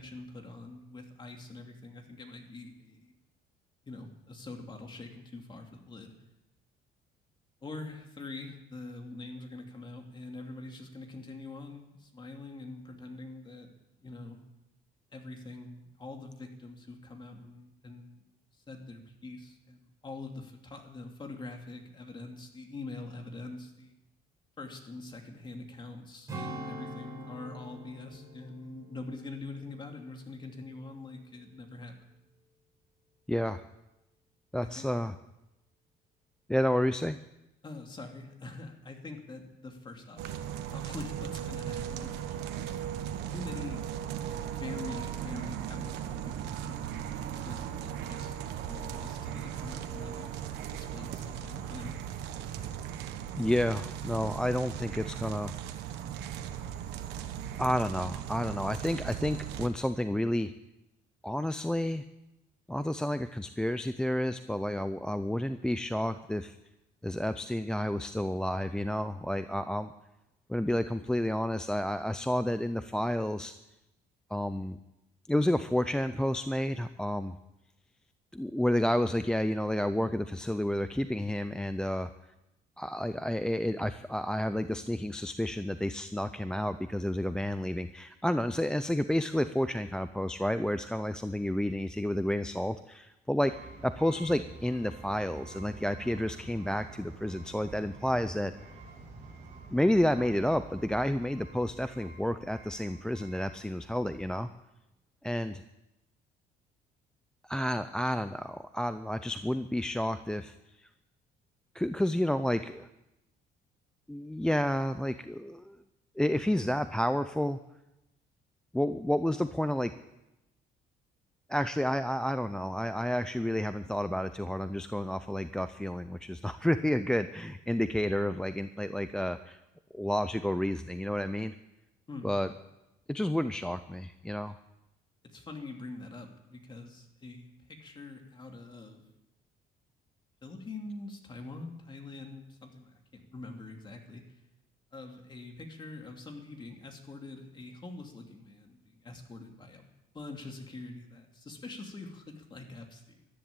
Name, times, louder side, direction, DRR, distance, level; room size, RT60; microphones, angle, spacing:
voice 1, 0.0-3.1 3.8-6.1 7.6-13.7 14.0-14.4 15.1-18.2 18.5-23.9 24.6-32.2 34.6-34.9 37.6-42.8 43.3-43.8 44.5-48.4 48.7-50.3 50.7-51.9 132.1-132.3 135.2-139.0 140.4-144.4 144.9-149.9 150.1-153.3, left 3 dB, 25° left, 3 dB, 2.8 m, -44 dB
Strum, 26.3-31.0 31.4-31.6, right 1 dB, 20° right, 6.6 m, -45 dB
voice 2, 33.3-33.6 34.5-35.2 36.5-37.2 53.4-55.5 57.6-60.5 61.2-62.0 62.7-66.6 67.0-69.9 70.5-73.5 74.3-74.8 75.3-77.4 78.3-82.1 82.8-93.6 93.8-98.5 99.7-104.5 105.2-105.6 107.4-110.9 111.7-112.9 114.1-115.8 116.2-117.6 118.7-119.9 121.5-129.6 129.9-131.5 132.2-132.5 133.1-134.6, left 1 dB, 5° left, 10 dB, 0.5 m, -30 dB
sound 1, 40.2-59.7, right 10 dB, 85° right, 1.2 m, -38 dB
sound 2, 93.4-104.3, right 3 dB, 50° right, 4.8 m, -49 dB
13.0 x 11.0 x 8.8 m, 0.92 s
cardioid pair, 110°, 17 cm